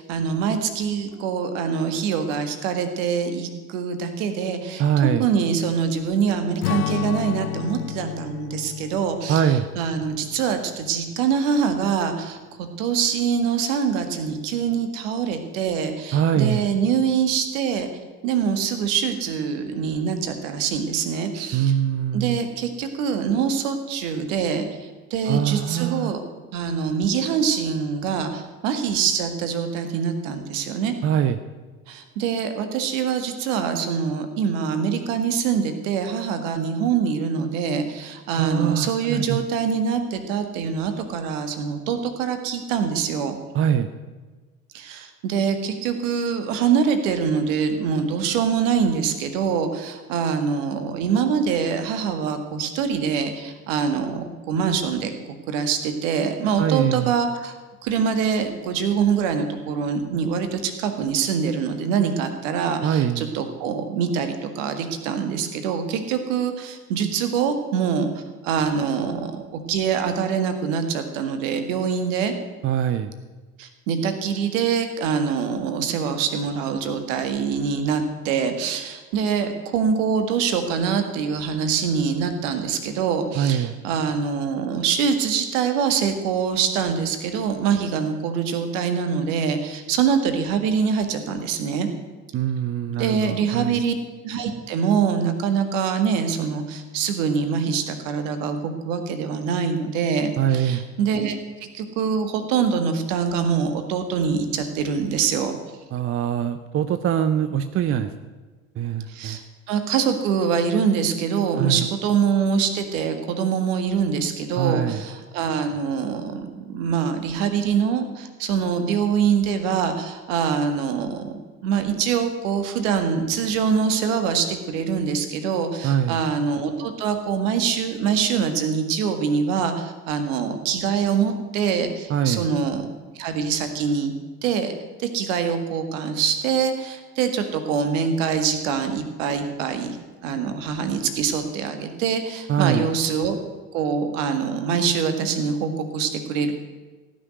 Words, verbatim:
あの、毎月こう、あの、費用が引かれていくだけで、はい。特にその自分にはあまり関係がないなって思ってだったんですけど、はい。あの、実はちょっと実家の母が今年のさんがつに急に倒れて、はい。で、入院して、でもすぐ手術になっちゃったらしいんですね。うーん。で、結局脳卒中で、で、術後、ああの、右半身が麻痺しちゃった状態になったんですよあ、ね。はい。で、私は実はその、今アメリカに住んでて、母が日本にいるので、あの、ああ、そういう状大変。態になってたっていうのは後からその弟から聞いたんですよ。はい。で、結局離れてるので、もうどうしようもないんですけど、あの、今まで母はこう一人で、あの、こうマンションでこう暮らしてて、まあ、はい。弟が車でこうじゅうごふんぐらいのところに割と近くに住んでるので、何かあったらはい。ちょっとこう見たりとかできたんですけど、結局術後、もうあの、起き上がれなくなっちゃったので、病院ではい。寝たきりで、あの、世話をしてもらう状態になって、で、今後どうしようかなっていう話になったんですけど、はい。あの、手術自体は成功したんですけど、麻痺が残る状態なので、その後リハビリに入っちゃったんですね。うーん、なるほで、ど、リハビはい。リに入っても、なかなかね、その、すぐに麻痺した体が動くわけではないので、はい。で、結局ほとんどの負担がもう弟に行っちゃってるんですよ。ああ、弟さんお一人なんですね。ええ、ね。あ、家族はいるんですけど、ま、はい。仕事もしてて、子供もいるんですけど、はい。あの、まあ、リハビリのその病院では、あの、ま、一応こう普段通常の世話はしてくれるんですけど、はい。あの、弟はこう毎週毎週末日曜日には、あの、着替えを持って、そはい。のリハビリ先に行って、で、着替えを交換して、で、ちょっとこう面会時間いっぱいいっぱい、あの、母に付き添ってあげて、まあ、はい。様子をこう、あの、毎週私に報告してくれる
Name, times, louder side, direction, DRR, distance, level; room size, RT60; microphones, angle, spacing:
voice 1, 0.0-4.8 5.2-17.9 18.2-21.7 22.1-26.2 26.5-30.9 31.9-43.4 44.7-55.1 55.5-72.3 73.6-91.9 93.0-93.9 94.2-105.6 109.1-109.4 109.7-132.9 133.1-134.1 134.4-134.7 135.0-140.0 140.2-143.4 143.7-146.5, right 6 dB, 60° right, 8 dB, 1.8 m, -24 dB
voice 2, 4.8-5.3 9.3-9.7 16.1-16.6 21.5-22.4 25.3-26.1 31.0-31.4 38.4-39.4 43.5-43.9 56.6-57.1 62.8-63.3 72.6-73.1 83.3-83.7 92.3-93.8 100.4-100.8 105.9-108.1 108.8-109.4 111.6-111.9 114.6-115.0 125.8-126.2 132.1-132.4 142.5-142.9, right 9 dB, 30° right, 11 dB, 0.7 m, -23 dB
Strum, 6.6-11.3, left 14 dB, 75° left, 0.5 m, -32 dB
16.0 x 6.5 x 9.2 m, 1.3 s
figure-of-eight pair, 70°, 43 cm